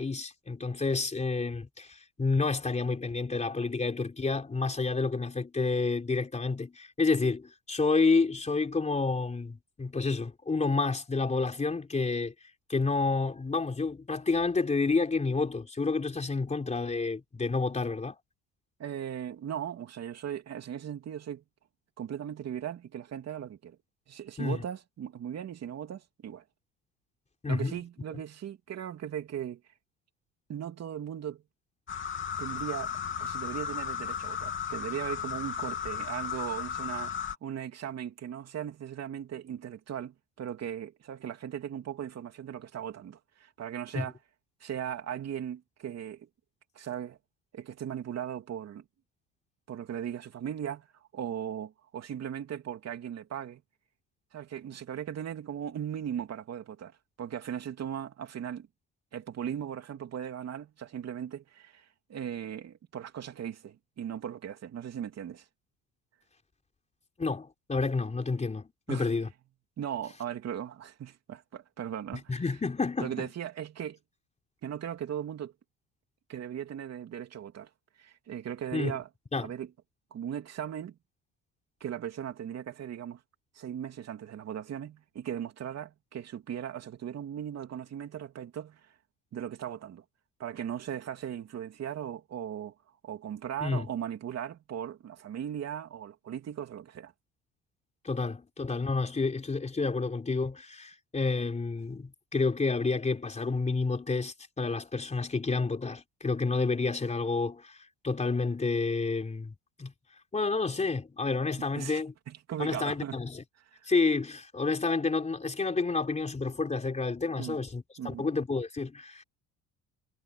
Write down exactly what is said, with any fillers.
país. Entonces, eh, no estaría muy pendiente de la política de Turquía más allá de lo que me afecte directamente. Es decir, soy, soy como, pues eso, uno más de la población que, que no, vamos, yo prácticamente te diría que ni voto. Seguro que tú estás en contra de, de no votar, ¿verdad? Eh, no, o sea, yo soy, en ese sentido, soy completamente liberal y que la gente haga lo que quiere. Si, si Mm, votas, mu- muy bien, y si no votas, igual. Lo que ujú, sí, lo que sí creo que de que no todo el mundo tendría, o sea, debería tener el derecho a votar. Que debería haber como un corte, algo, no sé, una, un examen que no sea necesariamente intelectual, pero que, sabes, que la gente tenga un poco de información de lo que está votando. Para que no sea, sea alguien que, sabe, eh, que esté manipulado por, por lo que le diga su familia o, o simplemente porque alguien le pague. ¿Sabes? Que, no sé, que habría que tener como un mínimo para poder votar. Porque al final se toma, al final, el populismo, por ejemplo, puede ganar, o sea, simplemente eh, por las cosas que dice y no por lo que hace. No sé si me entiendes. no, la verdad que no, no te entiendo. Me he perdido. No, a ver, creo. Perdón, ¿no? Lo que te decía es que yo no creo que todo el mundo que debería tener de- derecho a votar. Eh, creo que Mm, debería ya. haber como un examen que la persona tendría que hacer, digamos, seis meses antes de las votaciones y que demostrara que supiera, o sea, que tuviera un mínimo de conocimiento respecto de lo que está votando, para que no se dejase influenciar o, o- o comprar o, Mm. o manipular por la familia o los políticos o lo que sea. Total, total. No, no, estoy, estoy, estoy de acuerdo contigo. Eh, creo que habría que pasar un mínimo test para las personas que quieran votar. Creo que no debería ser algo totalmente... Bueno, no lo sé. A ver, honestamente, Es complicado. honestamente no lo sé. Sí, pf, honestamente no, no- es que no tengo una opinión súper fuerte acerca del tema, Mm, ¿sabes? Entonces, ujú. tampoco te puedo decir.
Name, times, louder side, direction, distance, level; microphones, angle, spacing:
voice 1, 0.0-12.3 12.7-18.2 24.4-24.6 27.4-27.8 43.9-44.1 67.2-69.3 72.3-73.3 78.7-79.0 79.3-79.5 93.6-93.9 98.0-109.9 110.3-112.1 112.6-113.4 113.9-119.2, left 4 dB, 20° left, 3.7 m, -29 dB
voice 2, 18.8-21.4 22.0-23.8 24.1-26.4 27.5-29.6 30.5-31.4 32.4-32.9 33.2-44.2 44.6-46.3 46.7-47.2 47.5-48.8 49.7-53.6 54.3-58.7 59.1-65.5 68.9-69.1 69.8-72.4 73.0-74.0 74.6-75.5 76.3-77.7 78.0-79.1 79.4-79.7 80.1-81.0 81.8-83.2 83.5-88.9 89.3-90.0 90.4-92.7 93.0-97.1 111.7-112.0 112.3-113.2 113.7-113.9 117.4-117.6 118.0-118.3, right 9 dB, 50° right, 3.0 m, -38 dB
sound 1, 31.9-37.4, left 8 dB, 35° left, 2.9 m, -35 dB
cardioid pair, 115°, 33 cm